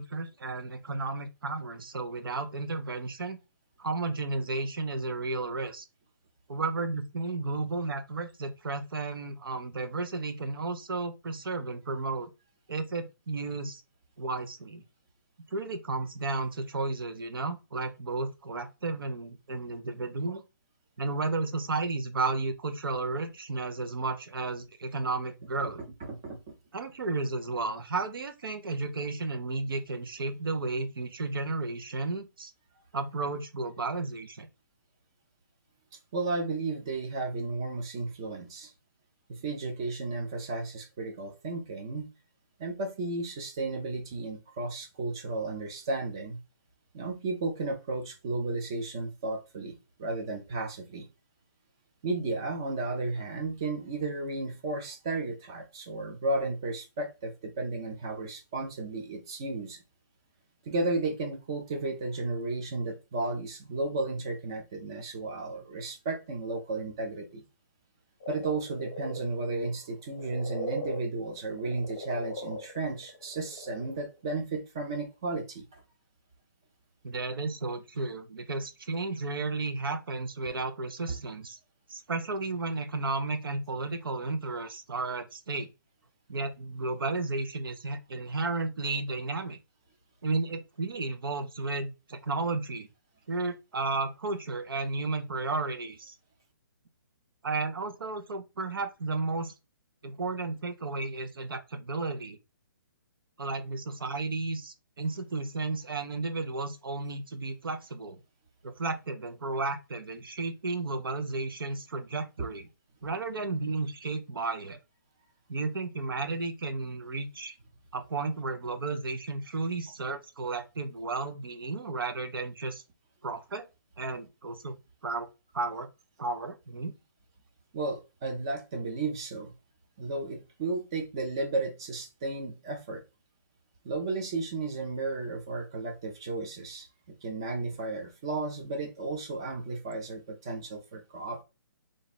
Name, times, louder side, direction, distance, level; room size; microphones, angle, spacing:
voice 1, 0.0-3.4 3.8-5.8 6.5-12.3 12.7-13.8 14.2-14.8 15.5-20.4 21.0-25.8 26.7-32.5 32.9-34.5 77.0-81.6 81.9-85.7 86.3-89.6 90.2-92.9 93.3-96.2 97.4-99.5 100.0-102.4 103.4-108.2 108.6-112.7 113.0-114.8 115.5-117.6 117.9-122.8 123.2-123.7 124.0-125.3 125.5-125.9 126.2-126.9, right 3 dB, 80° right, 0.9 m, -33 dB
voice 2, 26.0-26.4 36.1-38.7 39.3-42.1 42.6-46.4 46.9-51.1 52.0-59.8 60.7-67.4 68.3-75.8 127.7-129.5 130.0-133.0 133.8-141.4, right 3 dB, 10° right, 0.3 m, -33 dB
sound 1, 68.2-74.0 74.2-74.3, equal, 15° left, 0.7 m, -39 dB
3.4 x 2.5 x 4.0 m
hypercardioid pair, 175°, 12 cm